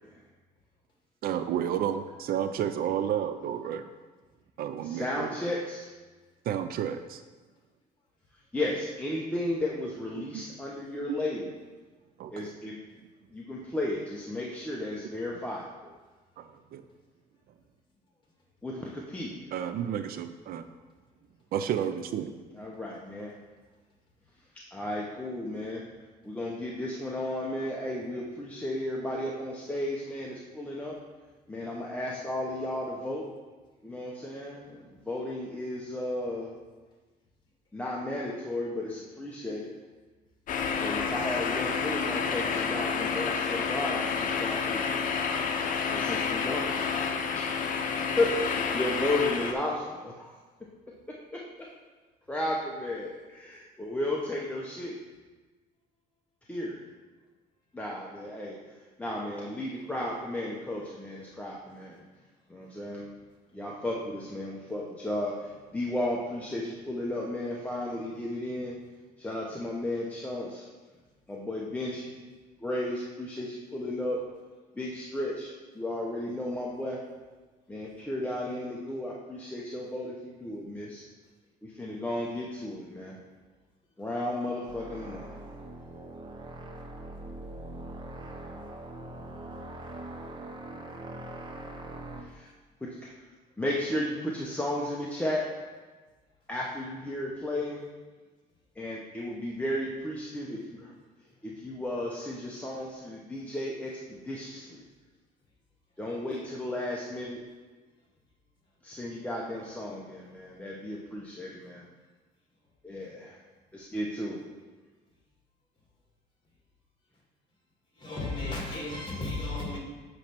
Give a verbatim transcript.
Uh, wait, hold on. Sound checks are allowed, though, right? I want to sound checks. Soundtracks. Yes, anything that was released under your label, okay. is if you can play it, just make sure that it's verified. Okay. With Wikipedia. Uh, I'm making sure. Uh, my shit already seen. All right, man. All right, cool, man. We're going to get this one on, man. Hey, we appreciate everybody up on stage, man, that's pulling up. Man, I'm going to ask all of y'all to vote. You know what I'm saying? Voting is uh, not mandatory, but it's appreciated. And if I had one thing, I'd take it down from there to God. Since we don't, your voting is optional. Proud command. But we don't take no shit. Period. Nah, man. Hey, nah, man. Lead the crowd command culture, man. It's crowd command. You know what I'm saying? Y'all fuck with us, man. We fuck with y'all. D-Wall, appreciate you pulling up, man. Finally getting it in. Shout out to my man Chunks. My boy Benchy. Graves, appreciate you pulling up. Big Stretch. You already know my boy. Man, Pure down in the goo. I appreciate your vote if you do it, miss. We finna go and get to it, man. Round motherfucking one. Put, make sure you put your songs in the chat after you hear it playing, and it would be very appreciative if you if you uh, send your songs to the D J expeditiously. Don't wait till the last minute. Send your goddamn song in, man. That'd be appreciated, man. Yeah, let's get to it.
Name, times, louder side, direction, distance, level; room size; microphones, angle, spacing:
voice 1, 1.2-3.9 4.6-5.3 6.4-7.2 10.2-10.5 10.9-11.2 12.2-12.5 16.4-16.8 19.5-20.7 21.5-22.5, right 9 dB, 60° right, 0.5 m, -31 dB
voice 2, 4.8-5.9 8.5-11.4 12.3-12.8 13.3-15.7 18.6-19.4 22.6-23.3 24.7-25.8 26.2-30.9 31.5-33.3 33.8-36.5 37.7-39.7 40.8-45.0 45.9-46.7 47.3-50.4 52.3-55.0 56.5-56.8 57.7-58.6 59.0-62.0 62.5-63.1 63.5-68.7 69.2-70.7 71.3-72.2 72.6-74.2 74.8-77.0 77.7-81.0 81.6-83.2 84.0-85.3 92.2-92.5 92.8-93.1 93.6-95.5 96.5-97.9 98.8-100.9 101.4-104.8 106.0-107.4 108.8-111.8 112.8-113.4 113.7-114.4, left 1 dB, 10° left, 0.9 m, -34 dB
sound 1, 40.5-49.5, left 6 dB, 50° left, 0.8 m, -29 dB
sound 2, 84.7-92.2, right 2 dB, 25° right, 0.8 m, -42 dB
voice 3, 117.9-119.8, left 2 dB, 25° left, 2.2 m, -34 dB
8.6 x 3.3 x 5.9 m
cardioid pair, 110°, 17 cm